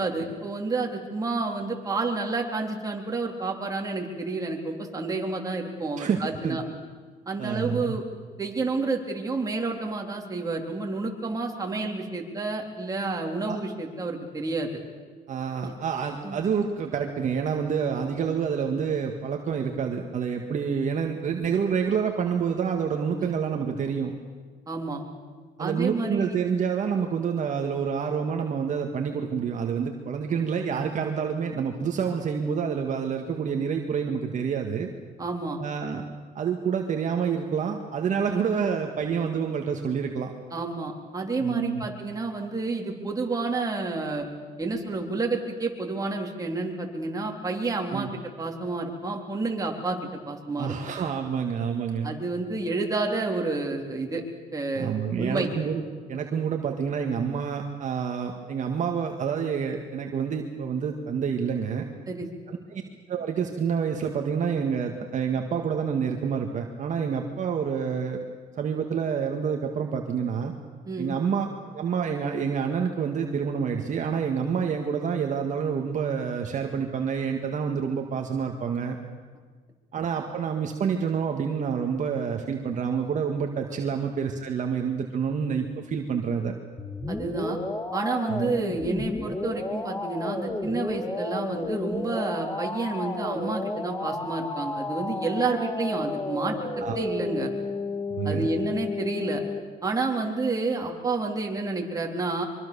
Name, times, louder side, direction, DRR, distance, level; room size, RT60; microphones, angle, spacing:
voice 1, 0.0-6.6 7.3-8.0 8.4-14.8 15.6-15.7 16.2-16.4 23.2-23.3 24.7-25.0 25.6-26.3 35.2-35.6 40.5-44.3 44.6-50.0 50.3-50.8 52.0-54.2 54.5-55.5 62.1-62.3 70.9-71.2 87.1-87.6 87.9-97.5 98.2-99.4 99.8-102.5, right 3 dB, 20° right, 1 dB, 3.7 m, -30 dB
voice 2, 6.0-6.6 7.4-8.0 13.5-13.6 15.3-24.1 25.6-34.9 35.6-36.1 36.4-40.3 41.4-41.8 47.9-48.1 50.6-52.1 54.7-55.8 56.1-61.9 62.5-62.8 63.1-68.2 68.5-70.5 71.0-71.5 71.7-79.0 79.9-86.5 88.3-88.5 96.8-97.0 98.1-98.5, right 6 dB, 45° right, 3 dB, 1.9 m, -28 dB
sound 1, 86.8-99.6, left 2 dB, 15° left, 1.9 m, -32 dB
24.0 x 24.0 x 7.0 m, 1.5 s
cardioid pair, 110°, 17 cm